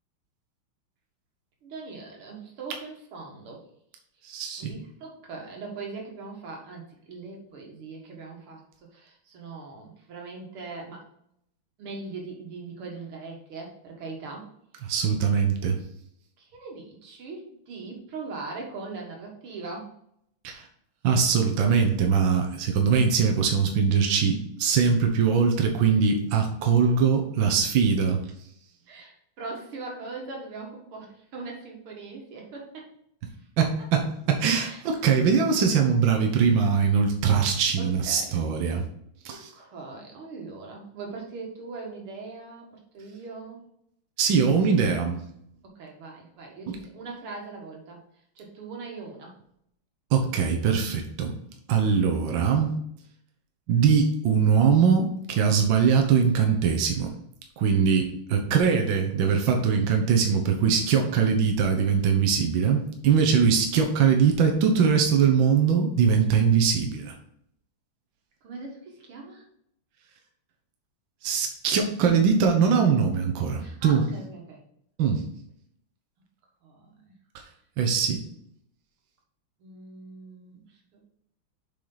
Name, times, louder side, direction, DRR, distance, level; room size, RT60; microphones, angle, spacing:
voice 1, 1.6-3.7 4.6-8.6 8.9-11.0 11.8-14.5 14.8-14.9 16.4-19.9 26.6-26.9 28.9-32.9 34.7-34.8 37.8-38.3 39.3-43.6 45.6-48.0 48.4-49.3 51.9-52.4 68.4-69.4 73.6-74.6 76.6-77.1 79.6-81.0, right 3 dB, 90° right, 0 dB, 2.6 m, -40 dB
voice 2, 4.3-4.7 14.8-15.8 20.4-20.6 21.0-28.2 33.6-38.8 39.2-39.5 44.2-45.2 50.1-51.3 51.7-52.8 53.7-57.1 57.6-67.1 71.2-74.1 75.0-75.2 77.8-78.2, right 6 dB, 65° right, 3 dB, 1.6 m, -22 dB
7.4 x 5.1 x 4.0 m, 0.71 s
omnidirectional pair, 2.3 m